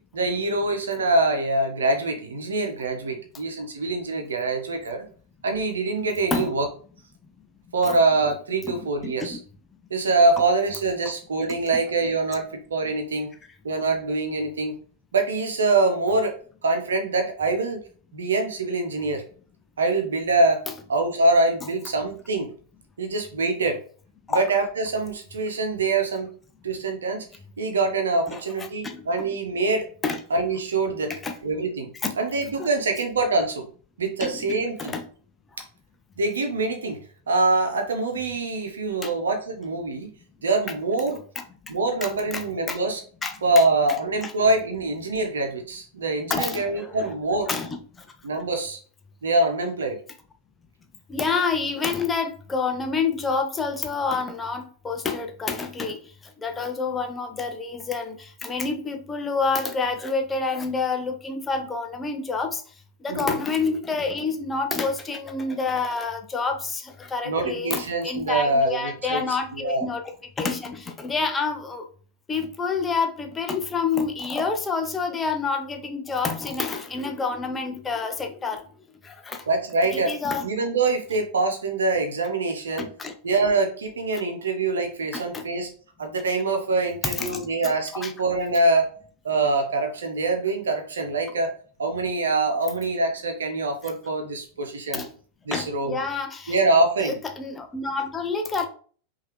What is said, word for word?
The hero is an uh, yeah, graduate, engineer graduate. He is a civil engineer graduated, and he didn't get any work for uh, three to four years. His uh, father is uh, just scolding like uh, you are not fit for anything, you are not doing anything. But he is uh, more confident that I will be a civil engineer. I will build a house or I will build something. He just waited. But after some situation, there are some twists and turns. He got an opportunity and he made and he showed that everything. And they took a second part also with the same. They give many things. Uh, at the movie, if you watch the movie, there are more more number in members uh, unemployed in engineer graduates. The engineer graduates are more numbers. They are unemployed. Yeah, even that government jobs also are not posted correctly. That also one of the reason. Many people who are graduated and uh, looking for government jobs, the government uh, is not posting the jobs correctly Notifications in in time. the Yeah, they are websites. not giving Yeah. notification. They are uh, people they are preparing from years. Also, they are not getting jobs in a, in a government uh, sector. That's right. It Uh, is a Even though if they passed in the examination, they are uh, keeping an interview like face on face. At the time of uh, interview, they are asking for an uh, uh, corruption. They are doing corruption. Like uh, how many uh, how many lakhs uh, can you afford for this position, this role? yeah. They are offering. It- Not only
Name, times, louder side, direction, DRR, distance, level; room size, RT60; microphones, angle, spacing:
voice 1, 0.1-5.1 5.4-6.7 7.7-9.4 9.9-13.3 13.6-14.7 15.1-16.3 16.6-17.8 18.1-19.2 19.8-20.6 20.9-22.5 23.0-23.8 24.3-26.3 26.6-27.2 27.6-29.9 30.3-31.1 31.4-31.9 32.2-33.7 34.0-35.0 36.2-37.0 37.3-40.1 40.4-41.2 41.7-43.0 43.4-47.5 48.2-48.8 49.2-50.0 63.1-63.3 67.2-69.2 69.5-69.8 79.5-80.2 80.4-82.9 83.2-85.7 86.0-88.9 89.2-95.0 95.5-96.0 96.5-97.2, right 2 dB, 65° right, 4 dB, 1.1 m, -24 dB
voice 2, 8.7-9.4 20.7-20.8 24.3-24.4 28.3-29.4 30.0-30.2 31.1-31.3 32.0-32.2 32.6-32.7 34.2-35.1 39.0-39.1 41.6-41.7 42.0-42.8 43.2-43.6 44.2-44.3 46.3-47.1 47.4-48.1 51.1-62.6 63.0-71.9 72.3-78.7 79.0-79.4 79.9-80.5 82.8-83.1 85.1-85.5 87.0-87.5 87.9-88.1 94.9-95.1 95.5-96.6 97.0-98.7, left 4 dB, 15° left, 5 dB, 0.7 m, -28 dB
5.7 x 2.9 x 3.2 m, 0.43 s
figure-of-eight pair, 90°, 0 cm